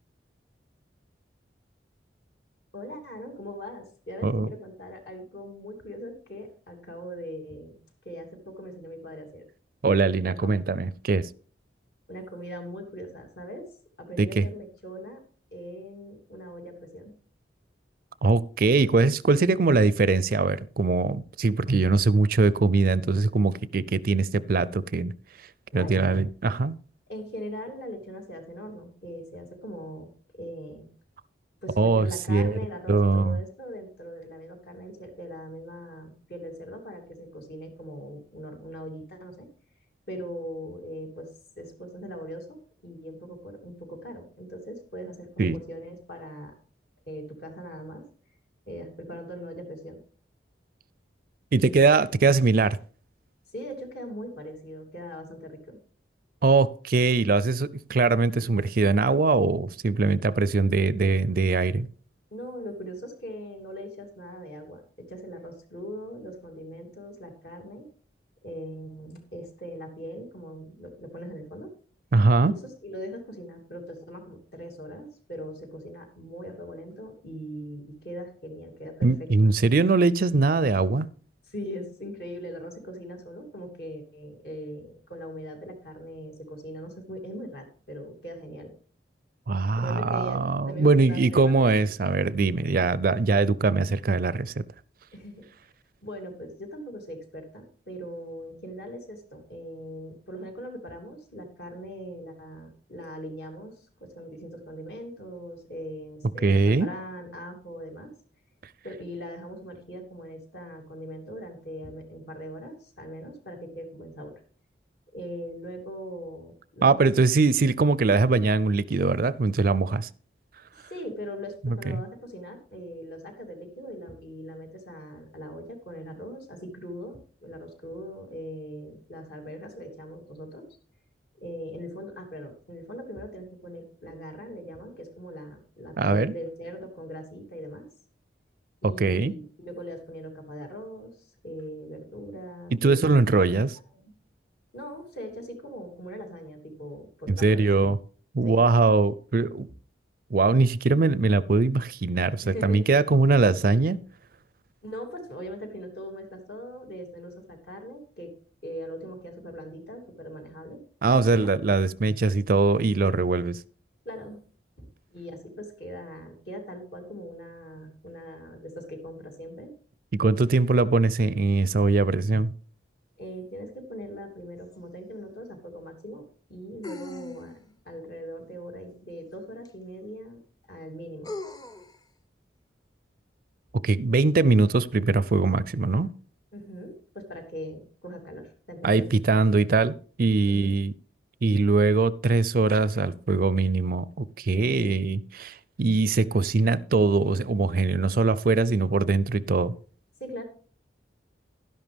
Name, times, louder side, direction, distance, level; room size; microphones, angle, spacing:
voice 1, 2.7-7.8 8.0-9.4 10.2-10.6 12.1-13.7 14.0-15.2 15.5-17.1 25.7-26.2 27.1-30.9 31.6-39.5 40.1-41.3 41.6-46.5 47.1-48.0 48.7-50.0 53.5-55.8 62.3-67.9 68.4-71.7 72.4-79.7 81.5-88.7 89.7-90.4 90.7-91.7 95.1-95.4 96.0-108.1 108.8-114.4 115.1-117.3 120.9-130.7 131.4-137.9 138.8-143.2 143.9-144.0 144.7-147.9 148.4-148.6 152.4-152.9 154.8-158.3 158.6-160.8 161.2-161.5 164.0-164.4 164.8-169.7 173.2-176.2 176.5-177.5 177.8-180.4 180.7-181.3 186.5-189.1 190.5-190.8 194.5-195.0 200.2-200.4, equal, 60° left, 3.1 m, -40 dB
voice 2, 9.8-11.3 14.2-14.5 18.2-25.1 25.7-26.8 31.8-32.5 32.9-33.4 45.4-45.6 51.5-52.8 56.4-61.9 72.1-72.5 79.0-81.1 89.5-94.6 106.4-106.9 116.8-120.1 121.6-122.0 136.0-136.3 139.0-139.3 142.7-143.8 147.3-148.0 148.3-149.7 150.3-154.0 161.0-163.6 170.1-172.5 183.8-186.1 188.8-190.9 191.4-199.7, right 3 dB, 50° right, 0.4 m, -22 dB
sound 1, 174.7-174.8 176.8-177.8 179.6-179.7 181.2-182.0, left 2 dB, 20° left, 0.7 m, -39 dB
12.5 x 11.0 x 3.5 m
head